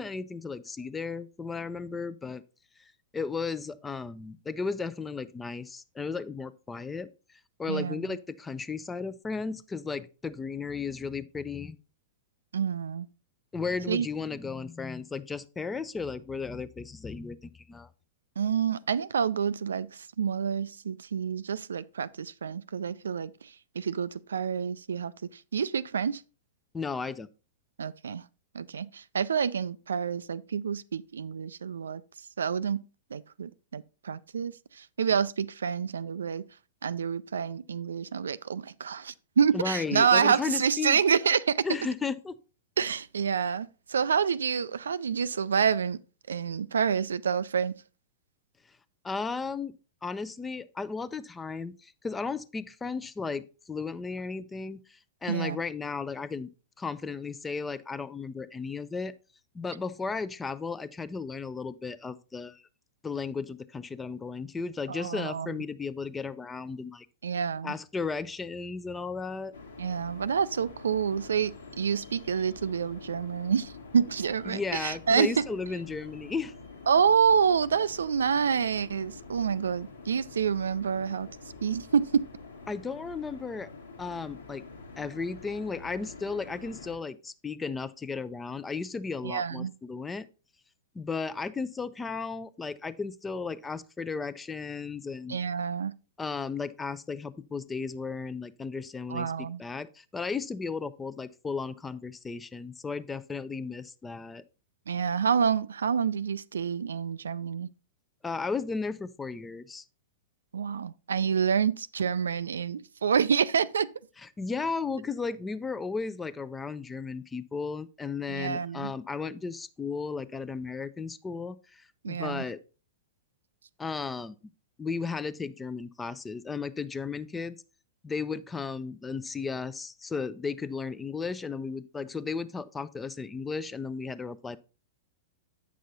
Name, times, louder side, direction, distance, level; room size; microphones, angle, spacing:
voice 1, 0.0-2.4 3.1-7.1 7.6-11.8 13.5-17.9 26.7-27.3 39.5-41.0 41.6-42.4 49.0-49.7 50.0-56.5 56.8-59.1 59.5-62.6 63.0-67.1 67.6-69.5 74.5-76.5 82.7-83.7 84.0-84.6 85.0-90.3 90.9-95.4 96.2-104.4 108.2-109.8 114.2-122.6 123.8-124.3 124.8-127.6 128.0-134.6, left 4 dB, 15° left, 0.5 m, -35 dB
voice 2, 7.7-8.0 12.5-13.1 13.9-14.1 18.4-19.9 20.2-23.3 23.8-25.1 25.5-26.2 27.8-28.2 28.5-32.0 32.4-32.8 33.1-36.4 36.8-41.7 42.8-46.0 46.3-47.7 55.3-55.6 64.9-65.5 67.2-67.7 69.8-75.4 76.9-81.3 81.6-82.2 89.2-89.7 95.3-95.9 99.1-99.6 104.9-107.7 110.5-113.9 118.3-118.9 122.0-122.4, right 7 dB, 75° right, 0.3 m, -28 dB
sound 1, 69.5-87.0, left 4 dB, 80° left, 1.5 m, -47 dB
8.3 x 6.2 x 4.0 m
figure-of-eight pair, 100°, 0 cm